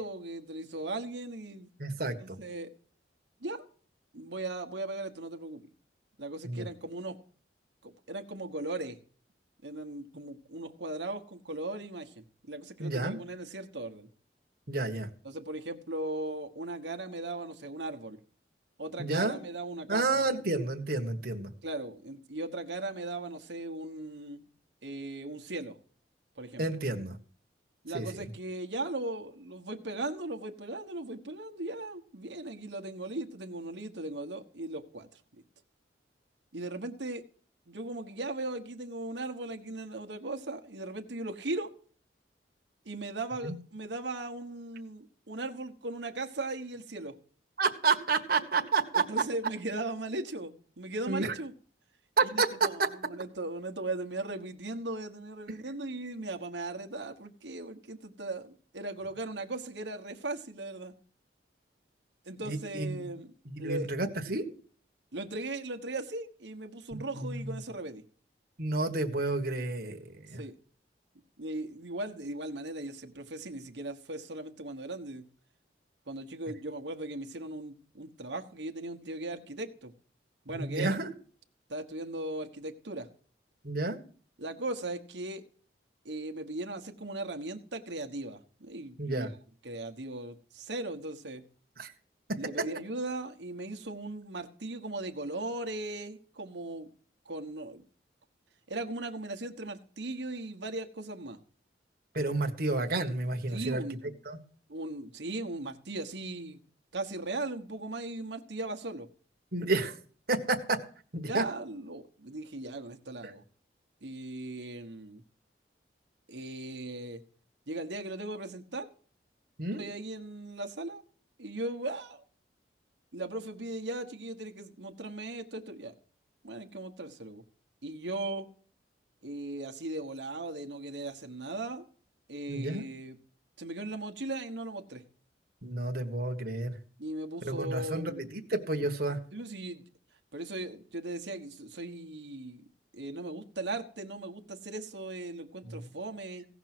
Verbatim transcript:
o que te lo hizo alguien y Exacto. dice, ya, voy a, voy a pagar esto, no te preocupes. La cosa es que Ya. eran como unos, co- eran como colores, eran como unos cuadrados con color e imagen. La cosa es que lo tenía que Ya. poner en cierto orden. Ya, ya. Entonces, por ejemplo, una cara me daba, no sé, un árbol, otra cara ¿Ya? me daba una Ah, casa. entiendo, entiendo, entiendo. Claro, en- y otra cara me daba, no sé, un, eh, un cielo, por ejemplo. Entiendo. La Sí, cosa es sí. que ya lo- los voy pegando, los voy pegando, los voy pegando, y ya, bien, aquí lo tengo listo, tengo uno listo, tengo dos, y los cuatro, listo. Y de repente, yo como que ya veo aquí tengo un árbol, aquí una- otra cosa, y de repente yo lo giro, y me daba, me daba un, un árbol con una casa y el cielo. Entonces me quedaba mal hecho, me quedó mal hecho. Y yo dije, no, con esto, con esto voy a terminar repitiendo, voy a terminar repitiendo y mi papá me va a retar. ¿Por qué? Porque esto está- era colocar una cosa que era re fácil, la verdad. ¿Y, y, Entonces y lo le- entregaste así? lo entregué, lo entregué así y me puso un rojo y con eso repetí. No te puedo creer. Sí. Y igual, de igual manera, yo siempre fue así, ni siquiera fue solamente cuando grande. Cuando chico, yo me acuerdo que me hicieron un, un trabajo que yo tenía un tío que era arquitecto. Bueno, que ¿Ya? era. Estaba estudiando arquitectura. ¿Ya? La cosa es que eh, me pidieron hacer como una herramienta creativa. Y yo era Ya. creativo cero, entonces le pedí ayuda y me hizo un martillo como de colores, como con... no, era como una combinación entre martillo y varias cosas más. Pero un martillo bacán, me imagino, si Sí, era un, arquitecto. un, sí, un martillo así casi real, un poco más y martillaba solo. Ya. Ya. Ya lo dije, ya con esto la hago. Y mm, eh, llega el día que lo tengo que presentar, estoy ¿Mm? ahí en la sala y yo, ¡ah! La profe pide, ya, chiquillo, tiene que mostrarme esto, esto, ya. Bueno, hay que mostrárselo, po. Y yo, eh, así de volado, de no querer hacer nada, ¿Ya? eh, se me quedó en la mochila y no lo mostré. No te puedo creer. Y me Pero con razón puso, repetiste, pues yo soy. digo, sí, por eso yo, yo te decía que so- soy, eh, no me gusta el arte, no me gusta hacer eso, eh, lo encuentro fome.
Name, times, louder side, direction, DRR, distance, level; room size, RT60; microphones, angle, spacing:
voice 1, 0.0-1.7 2.2-2.7 3.4-3.6 4.1-5.6 6.2-7.2 7.8-9.0 9.6-14.1 15.2-18.2 18.8-20.2 21.6-24.5 24.8-25.8 26.4-26.6 27.8-35.2 36.5-37.2 37.7-41.7 42.8-47.1 48.9-51.5 52.2-60.9 62.2-63.3 63.6-63.9 65.1-68.0 70.4-70.5 71.4-75.2 76.1-79.9 80.4-81.0 81.7-83.1 84.4-85.4 86.0-89.4 89.6-91.4 92.4-96.9 97.2-97.8 98.7-101.4 103.5-104.2 104.7-106.6 106.9-109.1 109.6-109.7 111.2-113.4 114.0-115.2 116.3-117.2 117.7-118.9 119.7-121.0 121.4-122.2 123.1-125.9 126.4-127.4 127.8-128.5 129.2-131.8 132.3-133.2 133.6-135.0 137.0-138.3 139.3-139.8 140.3-142.6 142.9-146.4, right 2 dB, 75° right, 5 dB, 1.3 m, -38 dB
voice 2, 1.8-2.4 6.4-6.6 12.8-13.2 14.7-15.1 19.0-19.4 19.9-21.5 26.6-27.2 27.9-28.3 43.4-43.6 47.6-49.0 51.1-51.3 52.2-52.9 62.4-63.0 63.4-64.4 66.9-67.5 68.6-70.0 70.3-70.4 80.5-81.1 83.6-84.0 89.0-89.3 91.8-91.9 102.1-103.8 104.2-104.4 109.5-109.9 110.3-110.8 111.1-111.4 113.2-113.3 119.6-119.8 132.5-132.8 135.6-136.8 137.4-139.2 145.6-145.8, right 3 dB, 55° right, 5 dB, 1.4 m, -30 dB
16.5 x 6.1 x 6.1 m, 0.44 s
head